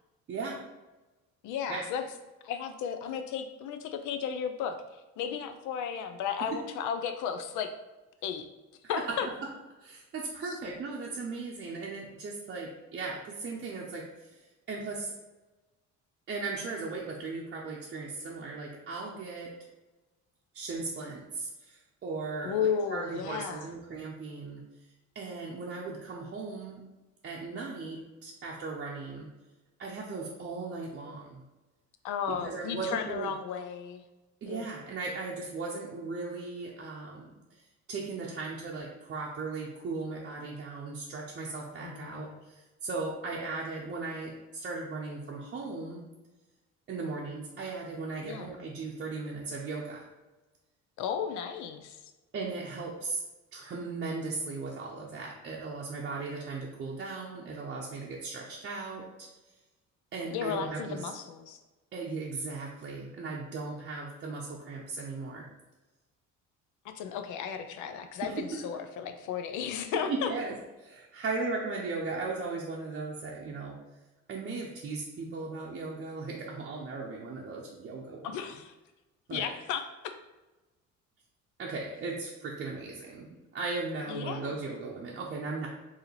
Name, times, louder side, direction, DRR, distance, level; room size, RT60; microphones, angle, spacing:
voice 1, 0.3-0.6 1.7-1.8 6.4-6.6 9.0-9.3 9.8-14.4 14.7-15.1 16.3-19.5 20.5-24.6 25.1-26.8 27.2-29.3 29.8-31.4 32.3-33.3 34.4-37.3 37.9-46.0 46.9-50.1 52.3-53.2 53.5-59.3 60.1-61.1 61.9-65.5 68.2-68.6 69.9-70.5 70.8-73.8 74.3-78.3 79.3-79.5 81.6-83.3 83.5-85.7, right 3 dB, 40° right, -3 dB, 0.6 m, -37 dB
voice 2, 1.4-2.0 2.4-4.8 5.2-7.7 8.2-8.4 8.9-9.3 10.4-10.6 22.4-23.7 32.0-34.0 34.5-34.7 41.8-42.4 48.2-48.5 51.0-52.0 60.3-61.6 66.8-70.3 78.2-78.7 79.3-80.1 84.1-84.6, left 7 dB, 85° left, 8 dB, 0.6 m, -34 dB
4.8 x 2.8 x 3.2 m, 1.1 s
cardioid pair, 125°, 29 cm